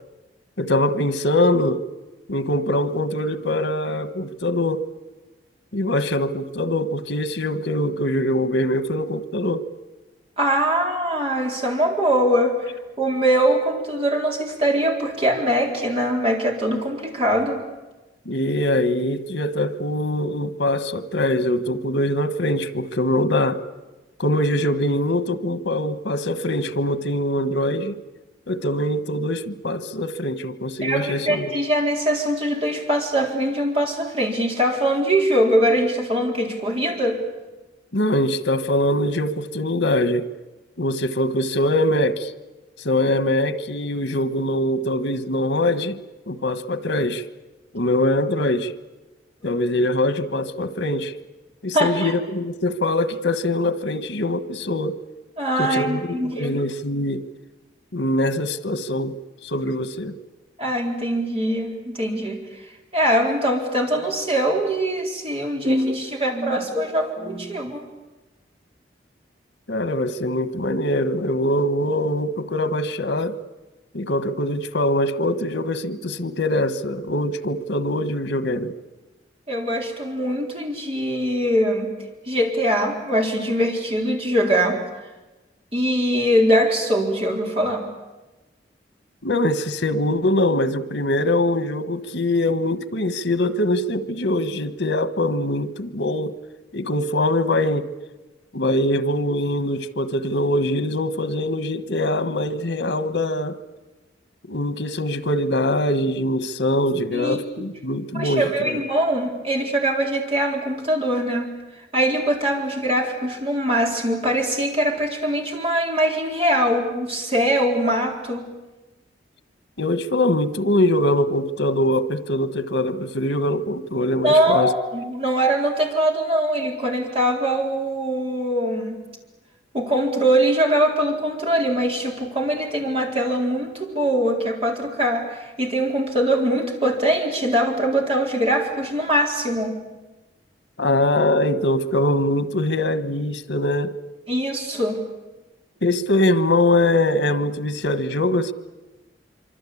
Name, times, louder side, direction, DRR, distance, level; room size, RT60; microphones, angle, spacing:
voice 1, 0.6-1.8 2.3-4.8 5.7-9.7 18.2-23.6 24.2-27.9 28.5-31.5 37.9-40.3 40.8-42.3 42.8-46.0 46.3-47.2 47.7-48.7 49.4-51.1 51.6-55.0 55.6-57.2 57.9-59.2 59.4-60.1 69.7-73.4 73.9-78.7 89.2-96.3 96.7-97.9 98.5-103.6 104.5-108.8 119.8-124.7 140.8-143.9 145.8-148.5, left 1 dB, 90° left, 12 dB, 1.4 m, -23 dB
voice 2, 10.4-17.6 30.8-37.2 51.7-52.1 55.4-56.6 60.6-62.4 62.9-67.8 79.5-81.9 82.3-84.8 85.7-87.9 107.1-107.7 108.1-111.5 111.9-118.5 124.2-129.0 129.7-139.8 144.3-145.0, right 1 dB, 35° right, 1 dB, 4.1 m, -22 dB
25.5 x 25.0 x 8.6 m, 1.1 s
head